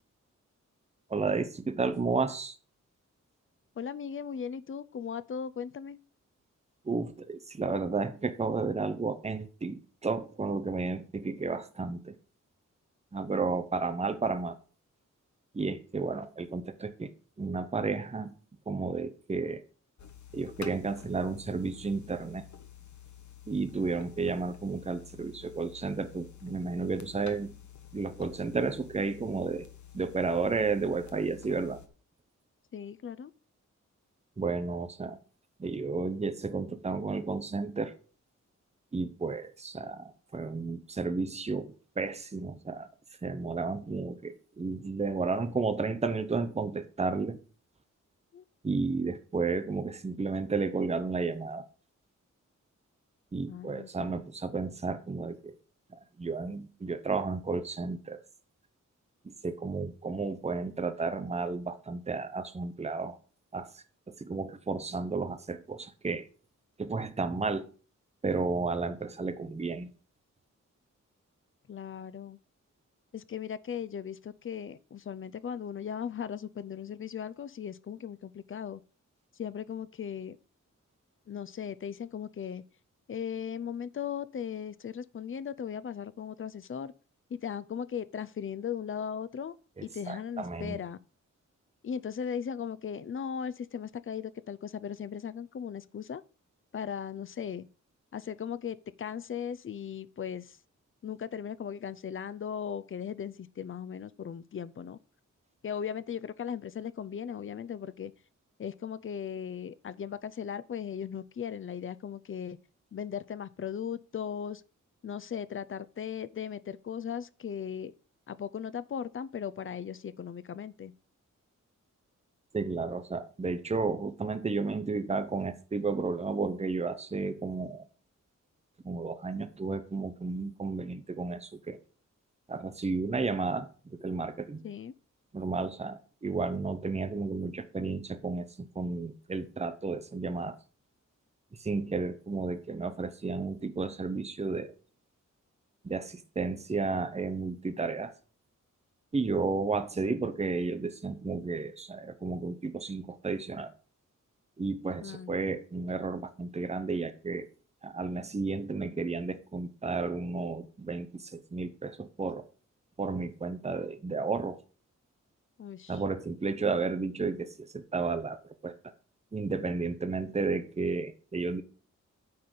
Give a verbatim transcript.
Hola Daisy, ¿qué tal? ¿Cómo vas? Hola, Miguel, muy bien. ¿Y tú? ¿Cómo va todo? Cuéntame. Uf, Daisy, la verdad es que acabo de ver algo en TikTok con lo que me identifiqué bastante. Ah, pero para mal, para mal. Y es que, bueno, el contexto es que una pareja, como de que ellos querían cancelar un servicio de internet y tuvieron que llamar como que al servicio de call center. Tú- me imagino que tú sabes los call centers esos que hay como de, de operadores de Wi-Fi y así, ¿verdad? Sí, claro. Bueno, o sea, ellos ya se contactaron con el call center y pues ah, fue un servicio pésimo, o sea, se demoraban como que, demoraron como treinta minutos en contestarle y después como que simplemente le colgaron la llamada. Y pues, o Ah, sea, me puse a pensar como de que ah, yo, en- yo he trabajado en call centers y sé cómo, cómo pueden tratar mal bastante a, a sus empleados, así, así como que forzándolos a hacer cosas que, que pues están mal, pero a la empresa le conviene. claro. Es que mira que yo he visto que usualmente cuando uno llama para suspender un servicio o algo, sí es como que muy complicado. Siempre como que, no sé, te dicen como que, eh, en momento te estoy respondiendo, te voy a pasar con otro asesor y te van como que transfiriendo de un lado a otro y te dejan en Exactamente. espera. Y entonces le dicen como que no, el sistema está caído, que tal cosa, pero siempre sacan como una excusa para, no sé, hacer como que te canses y pues nunca terminas como que cancelando o que dejes de insistir más o menos por un tiempo, ¿no? Que obviamente yo creo que a las empresas les conviene, obviamente, porque es como que alguien va a cancelar, pues ellos no quieren. La idea es como que venderte más productos, no sé, tratarte de meter cosas que a poco no te aportan, pero para ellos sí económicamente. Sí, claro, o sea, de hecho, justamente yo me identificaba con este tipo de problema porque yo hace como, como dos años tuve como que un inconveniente con eso, que o sea, recibí una llamada desde el marketing, Sí. normal, o sea, igual no tenía como que mucha experiencia con eso, con el trato de esas llamadas, y sin querer como de que me ofrecían un tipo de servicio de, de asistencia en multitareas. Y yo accedí porque ellos decían como que, o sea, era como que un tipo sin costa adicional. Y pues ese Ah, fue un error bastante grande, ya que al mes siguiente me querían descontar unos veintiséis mil pesos por, por mi cuenta de, de ahorros. O uy. sea, por el simple hecho de haber dicho de que sí aceptaba la propuesta, independientemente de que ellos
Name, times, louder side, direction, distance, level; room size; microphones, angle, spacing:
voice 1, 1.1-2.6 6.8-12.1 13.1-14.6 15.5-17.1 17.4-18.3 18.7-19.6 20.3-22.5 23.5-27.6 27.9-29.7 29.9-31.8 34.4-35.2 35.6-37.9 38.9-42.9 43.2-47.4 48.6-51.6 53.3-55.5 55.9-58.2 59.2-63.2 63.5-63.7 64.1-66.2 66.8-67.7 68.2-69.9 89.8-90.8 122.5-127.8 128.8-131.8 132.5-134.6 135.3-140.6 141.6-144.7 145.8-148.1 149.1-153.7 154.6-157.4 157.8-162.4 163.0-164.6 165.9-168.7 169.3-171.6, right 4 dB, 20° right, 0.8 m, -32 dB
voice 2, 3.8-6.0 32.7-33.3 48.3-48.4 53.5-54.2 71.7-72.4 73.1-78.8 79.4-80.4 81.3-82.6 83.1-86.9 87.3-89.5 89.8-91.0 91.8-96.2 96.7-97.7 98.1-100.6 101.0-105.0 105.6-108.1 108.6-112.6 112.9-114.6 115.0-117.9 118.3-120.9 134.6-134.9 155.0-155.4 165.6-166.0, left 8 dB, 45° left, 0.5 m, -37 dB
sound 1, 20.0-31.9, left 8 dB, 70° left, 1.2 m, -50 dB
9.5 x 4.0 x 6.6 m
wide cardioid pair, 160°, 30 cm